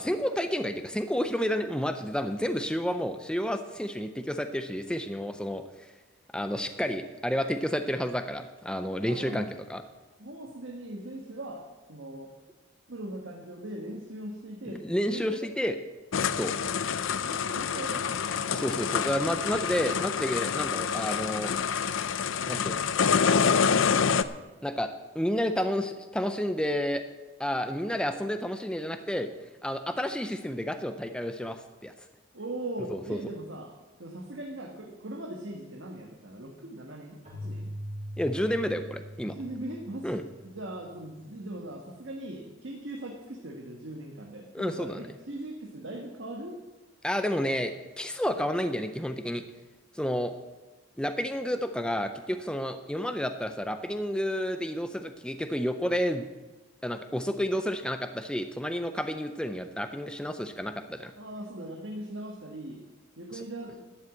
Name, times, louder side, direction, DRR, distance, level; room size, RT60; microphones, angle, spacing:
voice 1, 0.0-5.9 6.3-9.8 14.7-15.8 16.3-16.5 18.5-21.5 22.5-23.3 24.6-27.0 27.4-29.3 29.6-31.9 32.9-33.2 38.2-39.3 40.0-40.2 44.5-45.0 47.0-49.4 49.9-50.3 51.0-56.2 56.8-61.1, equal, 5° left, 8 dB, 0.5 m, -30 dB
voice 2, 9.0-9.5 10.2-12.3 12.9-14.8 15.1-15.5 17.2-18.6 32.3-33.7 34.0-37.7 39.2-46.6 48.3-48.4 61.2-62.8 63.2-63.9, right 1 dB, 65° right, 1 dB, 1.4 m, -40 dB
sound 1, 16.1-24.2, left 6 dB, 70° left, 0.5 m, -27 dB
Keyboard (musical), 37.3-40.8, equal, 35° right, 3.1 m, -41 dB
12.0 x 7.9 x 8.3 m, 1.2 s
head